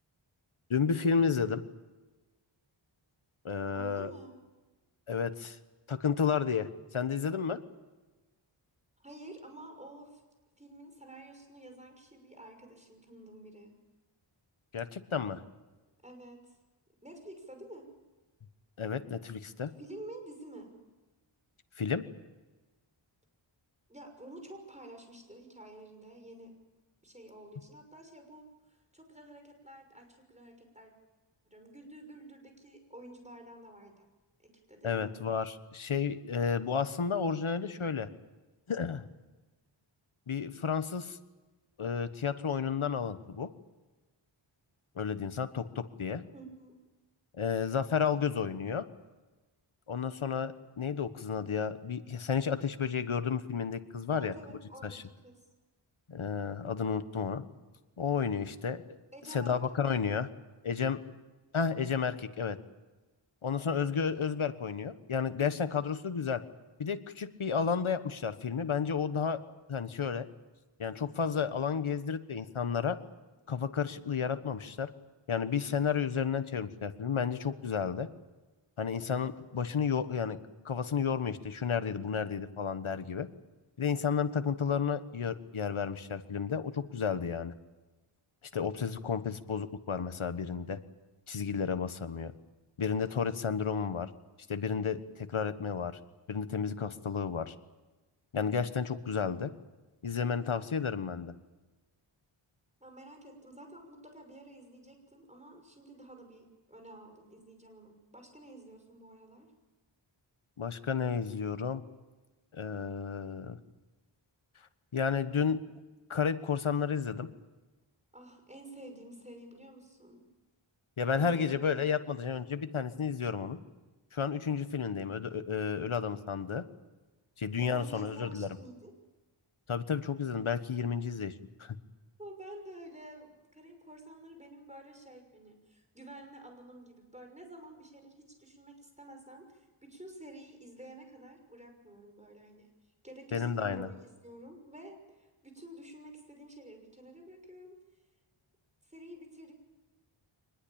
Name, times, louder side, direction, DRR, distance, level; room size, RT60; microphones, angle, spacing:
voice 1, 0.7-1.6 3.4-4.1 5.1-5.6 5.9-7.6 14.7-15.4 18.8-19.7 21.8-22.0 34.8-38.1 38.7-39.0 40.3-41.2 41.8-43.5 44.9-46.2 47.4-48.8 49.9-54.3 54.8-55.0 56.1-57.4 58.0-59.0 59.3-60.3 60.6-61.0 61.5-62.6 63.4-66.4 66.8-69.4 69.7-70.3 70.8-73.0 73.5-74.9 75.3-78.1 78.8-80.4 80.6-83.3 83.8-87.5 88.5-90.8 91.3-92.3 92.8-94.1 94.5-96.0 96.3-97.5 98.3-99.5 100.0-101.3 110.6-111.8 112.5-113.6 114.9-115.6 116.1-117.3 121.0-123.6 124.1-126.6 127.4-128.5 129.7-131.3 131.6-131.8 143.3-143.9, left 6 dB, 70° left, 10 dB, 1.4 m, -32 dB
voice 2, 3.7-4.4 9.0-10.2 10.6-13.7 16.0-16.4 17.0-17.9 19.8-20.7 23.9-26.5 27.0-30.9 31.5-34.1 34.4-35.1 46.3-46.8 48.1-48.3 54.1-55.4 59.1-59.6 102.8-109.5 118.1-120.2 121.1-121.9 127.5-128.9 130.7-130.8 132.2-142.7 143.0-147.8 148.8-149.5, right 1 dB, 15° right, 4 dB, 6.1 m, -50 dB
24.0 x 20.5 x 8.8 m, 1.2 s
wide cardioid pair, 85°, 50 cm